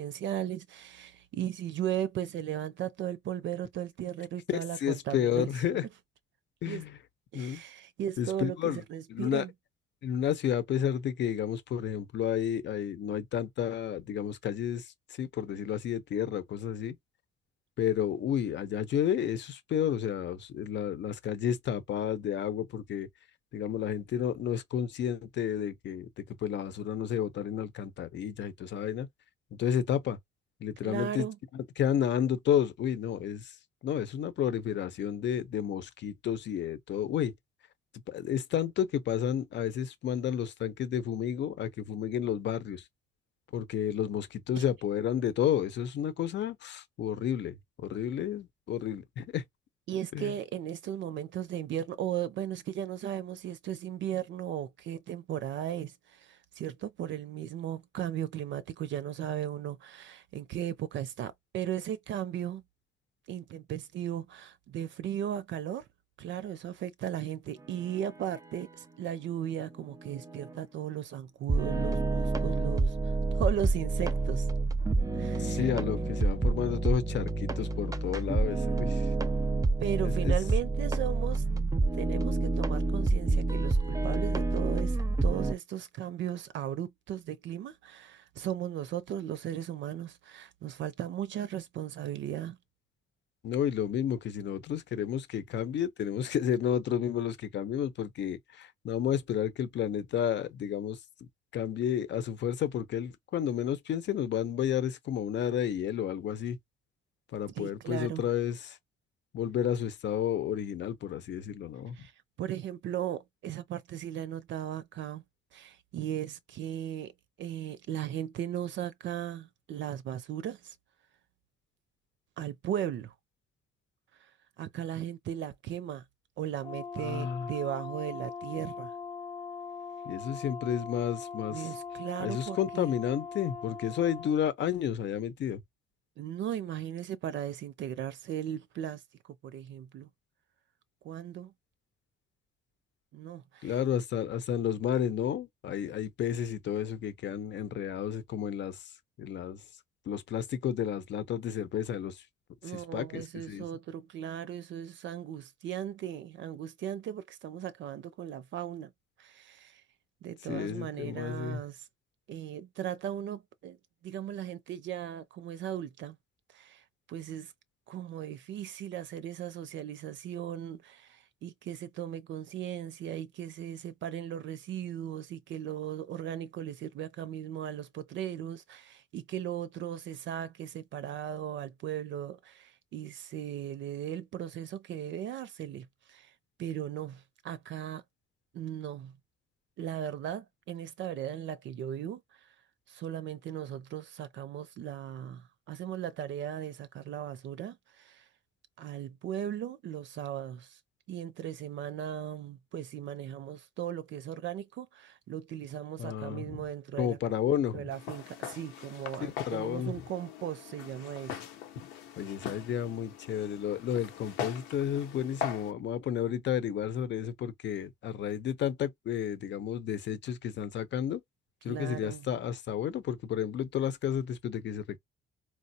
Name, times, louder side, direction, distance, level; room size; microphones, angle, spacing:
voice 1, 0.0-5.8 6.7-6.8 7.3-9.5 30.8-31.4 44.6-44.7 49.9-62.6 63.3-65.8 66.2-74.5 75.1-75.7 79.8-81.4 81.9-92.6 107.5-108.3 111.9-112.1 112.4-115.2 115.5-117.1 117.4-120.8 122.4-123.1 124.2-124.3 124.6-126.0 126.4-128.9 131.5-132.9 136.2-140.1 141.0-141.5 143.1-143.8 152.6-158.9 159.2-159.8 160.2-161.9 162.3-163.8 164.0-166.2 166.5-167.5 167.9-186.3 186.6-188.0 188.5-189.1 189.8-192.4 192.9-198.3 198.8-200.8 201.1-207.2 207.5-211.5 221.7-222.3, right 10 dB, 65° right, 0.5 m, -37 dB
voice 2, 4.5-5.8 6.6-6.9 7.3-7.6 8.2-8.8 9.1-9.4 10.0-17.0 17.8-23.1 23.5-29.1 29.5-30.2 30.6-31.3 31.5-33.5 33.8-37.3 38.1-42.8 43.5-47.6 47.8-49.4 50.1-50.3 75.4-79.1 80.0-80.4 93.4-101.0 101.5-106.6 107.3-108.8 109.3-112.0 127.0-127.5 130.1-131.7 132.2-135.6 143.6-148.8 149.2-149.6 150.1-152.2 152.7-153.6 160.5-161.6 206.0-206.6 207.0-207.9 209.2-209.9 212.2-221.2 221.6-225.0, left 9 dB, 60° left, 0.7 m, -31 dB
sound 1, 70.0-70.6 71.5-85.5, right 3 dB, 15° right, 0.6 m, -28 dB
Brass instrument, 126.6-134.3, left 5 dB, 30° left, 0.8 m, -41 dB
Walk footsteps, 207.9-215.7, left 9 dB, 90° left, 0.9 m, -41 dB
4.4 x 2.0 x 2.7 m
supercardioid pair, 70°, 21 cm